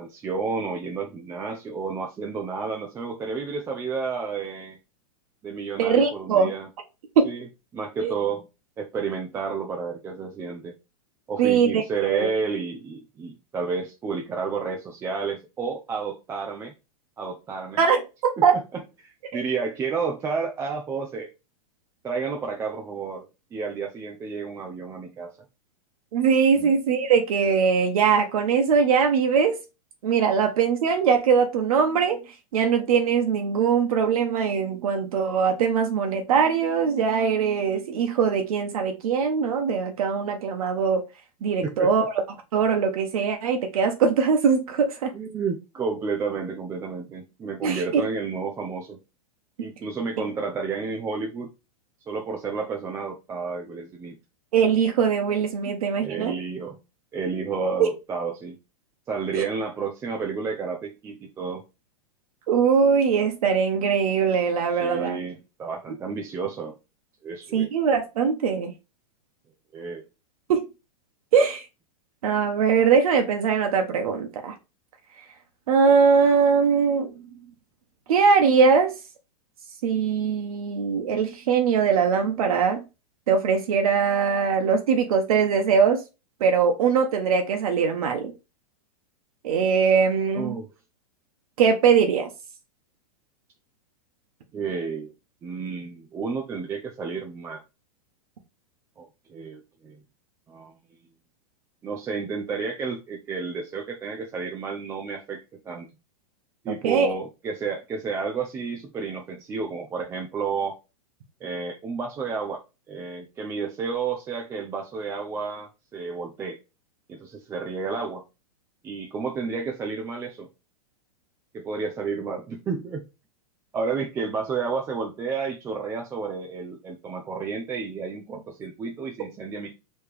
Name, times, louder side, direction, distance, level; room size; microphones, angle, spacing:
voice 1, 0.0-4.8 5.4-6.7 7.2-7.5 7.7-8.5 8.8-10.7 11.3-16.7 17.2-17.8 18.4-18.5 18.7-21.3 22.0-25.3 26.6-26.8 41.6-42.1 45.1-49.0 49.6-51.5 52.1-54.2 55.7-56.8 57.1-58.6 59.1-61.6 64.7-66.8 67.2-67.7 69.7-70.0 90.3-90.7 94.5-95.1 95.4-97.6 99.0-100.0 100.5-100.7 101.8-105.9 106.6-110.8 111.4-112.6 112.9-116.6 117.1-118.2 118.8-120.5 121.5-123.1 123.7-129.7, right 5 dB, 15° right, 0.4 m, -31 dB
voice 2, 5.8-6.5 7.2-7.3 8.0-8.1 11.4-12.3 17.8-18.5 19.3-19.4 26.1-29.5 30.0-32.2 32.5-41.0 41.4-42.0 42.5-45.1 47.6-48.0 54.5-56.3 57.8-57.9 59.3-59.4 62.5-65.2 67.5-68.7 70.5-70.6 71.3-71.6 72.2-74.5 75.7-77.1 78.1-78.9 79.8-82.8 83.3-86.0 86.4-88.3 89.4-90.6 91.6-92.3 106.7-107.1, right 6 dB, 70° right, 1.0 m, -21 dB
4.7 x 3.1 x 3.3 m
supercardioid pair, 150°, 19 cm